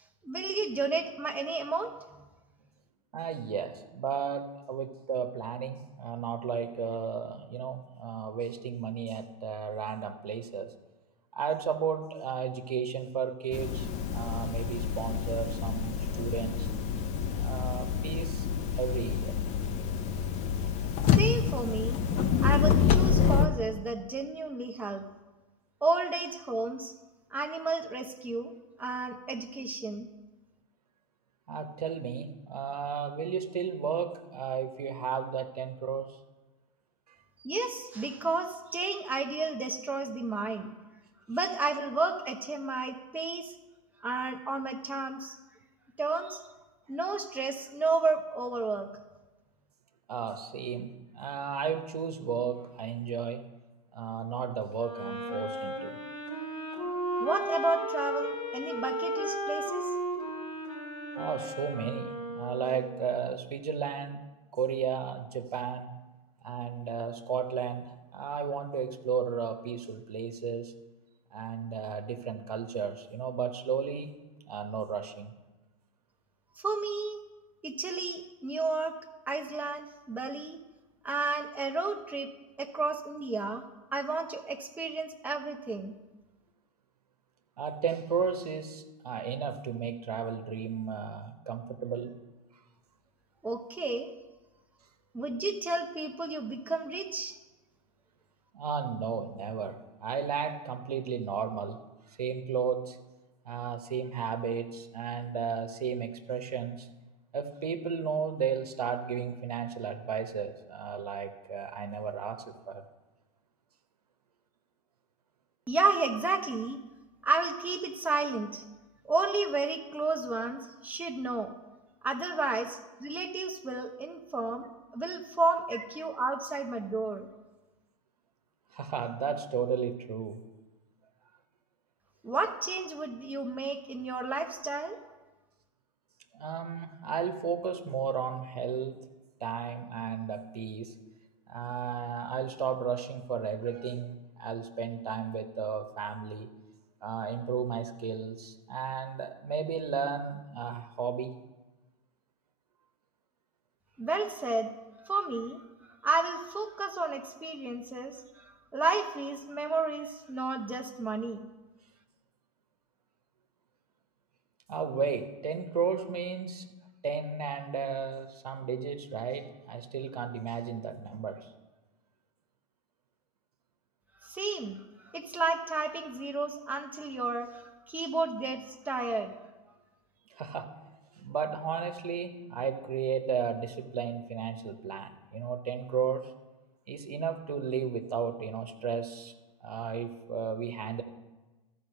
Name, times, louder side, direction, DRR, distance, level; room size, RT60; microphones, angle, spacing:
voice 1, 0.2-1.9 21.1-22.0 22.4-25.0 25.8-26.9 27.3-28.5 28.8-30.1 37.4-40.7 41.3-43.6 44.0-45.4 46.0-46.4 46.9-48.9 57.2-59.9 76.6-77.2 77.6-78.9 79.3-80.6 81.0-82.3 82.6-83.6 83.9-85.9 93.4-94.1 95.1-97.4 115.7-116.8 117.2-118.6 119.1-121.5 122.0-127.3 132.2-135.0 154.0-154.7 155.1-155.6 155.9-161.5 174.2-179.4, right 3 dB, 10° right, 4 dB, 0.9 m, -32 dB
voice 2, 3.1-10.7 11.3-16.7 17.3-18.5 18.7-19.5 31.5-36.2 50.1-53.4 53.9-56.0 61.2-64.2 64.5-65.9 66.4-70.7 71.3-74.1 74.5-75.3 87.6-92.2 98.5-101.8 102.2-103.0 103.4-106.9 107.3-112.8 125.7-125.8 128.7-130.4 136.3-139.0 139.4-140.9 141.5-146.5 147.0-151.3 164.7-166.7 167.0-171.5 180.3-180.7 181.2-186.3 186.9-189.3 189.6-191.0, right 7 dB, 85° right, 7 dB, 0.9 m, -34 dB
sound 1, 13.5-23.5, left 7 dB, 35° left, 0.8 m, -27 dB
Wind instrument woodwind instrument, 54.7-63.1, right 1 dB, 80° left, 4.0 m, -35 dB
13.5 x 5.1 x 6.5 m, 1.1 s
hypercardioid pair, 105°, 19 cm